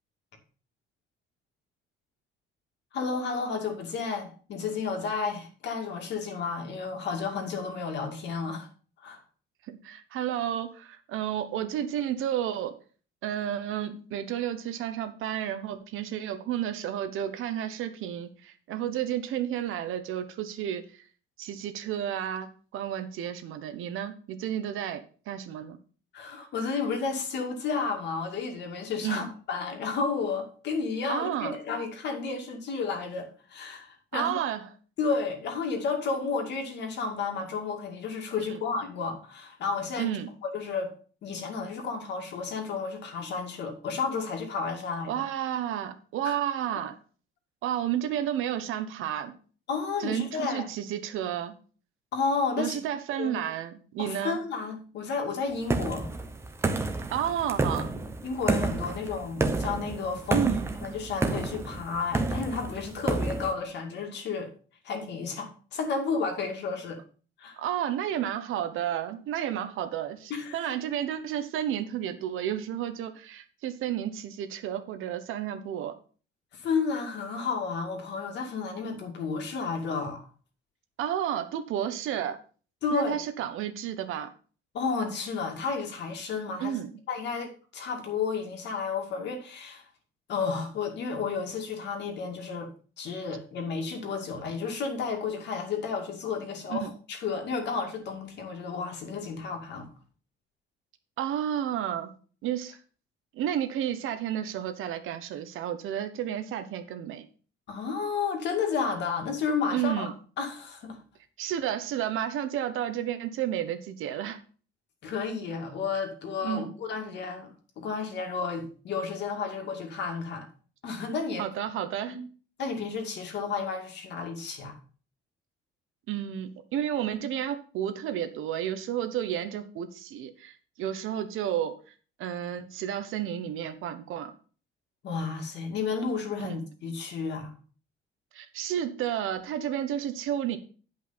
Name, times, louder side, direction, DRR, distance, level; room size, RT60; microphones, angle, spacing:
voice 1, 2.9-8.7 9.0-9.2 26.1-34.3 35.0-40.2 40.4-40.9 41.2-45.2 46.2-46.4 49.7-50.7 52.1-52.8 53.2-53.5 54.0-56.1 58.2-60.5 60.8-64.5 64.8-67.0 67.4-67.6 70.3-70.6 76.5-80.2 82.8-83.2 84.7-86.8 87.1-89.8 90.3-92.7 93.0-99.9 107.7-110.1 110.4-111.0 115.0-120.5 120.8-121.5 122.1-122.2 122.6-124.8 135.0-137.5, left 5 dB, 55° left, 3 dB, 2.3 m, -32 dB
voice 2, 9.7-12.7 13.2-21.0 21.4-25.8 29.0-29.3 31.1-31.6 34.1-34.7 38.5-38.6 40.0-40.3 45.1-47.0 47.6-49.3 50.0-51.5 52.6-54.4 57.1-57.9 60.3-60.6 67.6-75.9 81.0-82.4 82.9-84.3 86.6-86.9 96.7-96.9 101.2-102.2 102.4-102.8 103.3-107.2 109.7-110.1 111.4-114.4 116.4-116.7 121.4-122.2 126.1-131.8 132.2-134.3 136.4-136.6 138.3-140.6, right 10 dB, 75° right, 9 dB, 1.2 m, -31 dB
sound 1, 55.7-63.5, right 3 dB, 10° right, 0.8 m, -30 dB
10.5 x 5.5 x 5.7 m, 0.39 s
cardioid pair, 180°, 21 cm